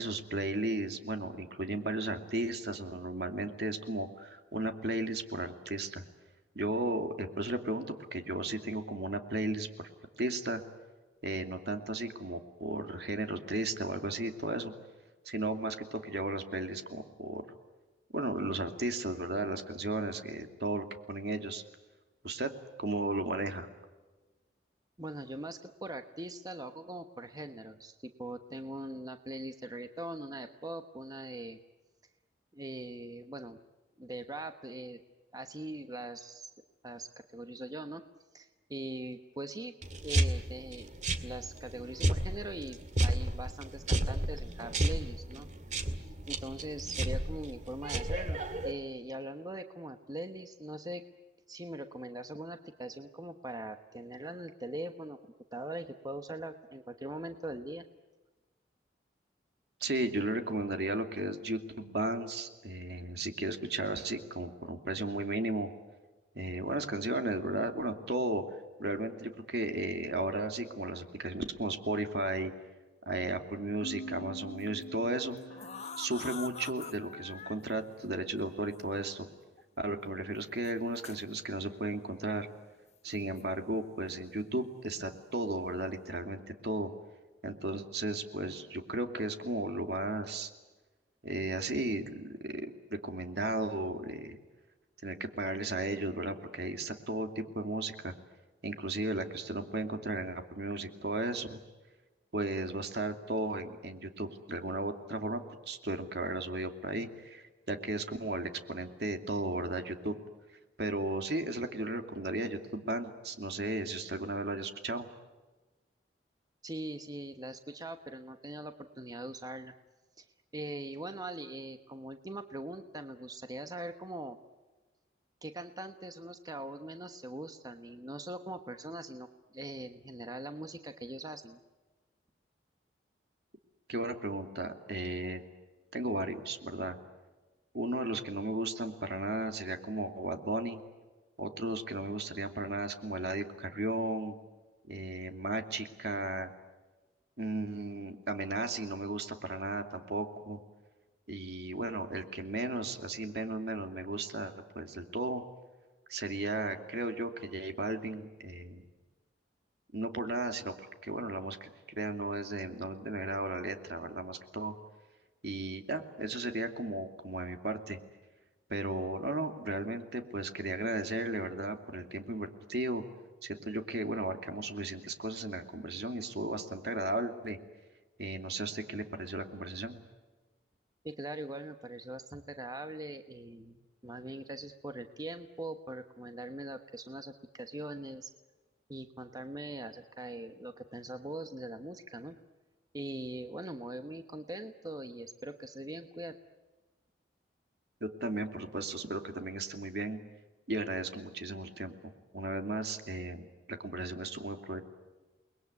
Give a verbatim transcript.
sus playlists, bueno, incluyen varios artistas o normalmente es como una playlist por artista. Yo, eh, por eso le pregunto, porque yo sí tengo como una playlist por artista, eh, no tanto así como por género triste o algo así, y todo eso, sino más que todo que yo hago las playlists como por, bueno, los artistas, ¿verdad? Las canciones, que todo lo que ponen ellos. ¿Usted cómo lo maneja? Bueno, yo más que por artista lo hago como por géneros. Tipo, tengo una playlist de reggaetón, una de pop, una de, eh, bueno, de rap, eh, así las, las categorizo yo, ¿no? Y pues sí, eh, de- las categorizo por género y hay bastantes cantantes en cada playlist, ¿no? Entonces sería como mi forma de hacerlo. Eh, y hablando de como de playlist, no sé si me recomendás alguna aplicación como para tenerla en el teléfono, computadora y que pueda usarla en cualquier momento del día. Sí, yo le recomendaría lo que es YouTube Bands, eh, si quiere escuchar así como por un precio muy mínimo, eh, buenas canciones, ¿verdad? Bueno, todo, realmente yo creo que eh, ahora así como las aplicaciones como Spotify, eh, Apple Music, Amazon Music, todo eso, sufre mucho de lo que son contratos, derechos de autor y todo esto. A lo que me refiero es que hay algunas canciones que no se pueden encontrar. Sin embargo, pues en YouTube está todo, ¿verdad? Literalmente todo. Entonces, pues yo creo que es como lo más eh, así eh, recomendado, eh, tener que pagarles a ellos, ¿verdad? Porque ahí está todo tipo de música, inclusive la que usted no puede encontrar en Apple Music, todo eso, pues va a estar todo en, en YouTube. De alguna u otra forma, pues tuvieron que haberla subido por ahí, ya que es como el exponente de todo, ¿verdad? YouTube. Pero sí, esa es la que yo le recomendaría, YouTube Bands. No sé si usted alguna vez lo haya escuchado. Sí, sí, la he escuchado, pero no he tenido la oportunidad de usarla. Eh, y bueno, Ali, eh, como última pregunta, me gustaría saber cómo, qué cantantes son los que a vos menos te gustan, y no solo como personas, sino eh, en general la música que ellos hacen. Qué buena pregunta. Eh, tengo varios, ¿verdad? Uno de los que no me gustan para nada sería como Bad Bunny. Otros que no me gustarían para nada es como Eladio Carrión, eh, Machica, mm, Amenazi, no me gusta para nada tampoco. Y bueno, el que menos, así menos, menos me gusta pues del todo sería, creo yo, que J Balvin. Eh, no por nada, sino porque, bueno, la música que crea no es de, no es de mi agrado la letra, ¿verdad? Más que todo. Y ya, eso sería como, como de mi parte. Pero no, no, realmente pues quería agradecerle, ¿verdad? Por el tiempo invertido. Siento yo que, bueno, abarcamos suficientes cosas en la conversación y estuvo bastante agradable. Eh, no sé a usted qué le pareció la conversación. Sí, claro, igual me pareció bastante agradable. Eh, más bien gracias por el tiempo, por recomendarme lo que son las aplicaciones y contarme acerca de lo que pensás vos de la música, ¿no? Y bueno, me voy muy contento y espero que estés bien, cuídate. Yo también, por supuesto, espero que también esté muy bien y agradezco muchísimo el tiempo. Una vez más, eh, la conversación estuvo muy,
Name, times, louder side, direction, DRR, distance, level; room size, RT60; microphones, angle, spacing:
voice 1, 0.0-6.0 6.5-9.9 10.2-10.6 11.2-14.7 15.3-17.4 18.1-21.6 22.2-22.5 22.8-23.7 59.8-65.7 66.3-68.4 68.8-72.5 73.1-75.7 76.0-79.3 79.8-82.5 83.0-86.9 87.4-90.5 91.2-94.4 95.0-98.1 98.6-101.6 102.3-110.2 110.8-115.1 133.9-135.4 135.9-137.0 137.7-140.8 141.4-144.3 144.9-146.5 147.4-150.6 151.3-155.4 156.1-158.8 159.9-160.7 161.0-161.7 162.0-164.7 165.4-168.0 168.7-173.0 173.4-177.6 178.2-180.0 198.0-200.2 200.7-201.9 202.3-203.4 203.7-204.8, right 2 dB, 65° right, 7 dB, 2.6 m, -35 dB
voice 2, 25.0-31.6 32.5-33.6 34.0-35.0 35.3-36.5 36.8-38.0 38.3-39.7 40.0-40.9 41.2-45.5 46.3-51.0 51.5-55.2 55.5-57.8 116.6-119.7 120.2-120.3 120.5-124.4 125.4-129.3 129.5-131.6 181.0-188.3 188.9-192.4 192.9-196.4, right 1 dB, 20° right, 8 dB, 1.2 m, -42 dB
sound 1, 39.8-48.7, right 1 dB, 45° right, 2.2 m, -33 dB
sound 2, 73.8-77.4, right 1 dB, 80° left, 1.2 m, -46 dB
sound 3, 74.6-74.8 75.4-77.5 78.7-78.8 79.6-79.7 80.6-81.2 83.1-83.8 84.1-84.4 85.0-85.2 85.6-86.0, left 5 dB, 40° left, 1.1 m, -45 dB
29.5 x 21.5 x 9.6 m, 1.2 s
head